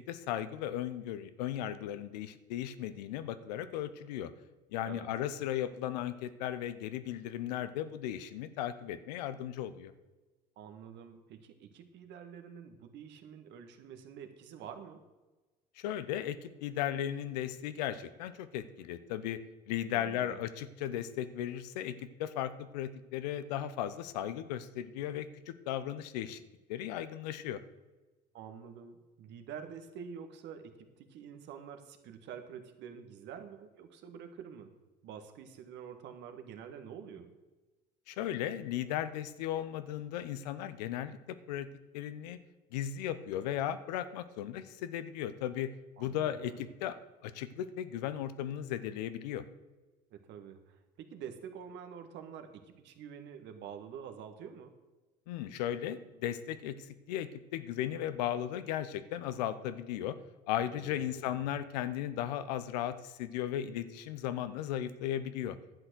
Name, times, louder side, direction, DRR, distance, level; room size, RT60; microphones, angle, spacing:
voice 1, 0.1-4.3 4.7-9.9 15.8-19.4 19.7-26.4 26.7-27.6 38.1-41.2 41.5-41.7 41.9-42.4 42.7-45.7 46.0-46.9 47.2-49.4 55.3-60.2 60.5-65.6, left 11 dB, 75° left, 13 dB, 0.8 m, -36 dB
voice 2, 10.6-15.0 19.9-20.4 28.3-34.7 35.0-37.4 46.0-46.7 50.1-54.7 60.6-61.5, right 7 dB, 55° right, 7 dB, 1.7 m, -47 dB
11.5 x 7.9 x 6.3 m, 1.2 s
hypercardioid pair, 70°, 21 cm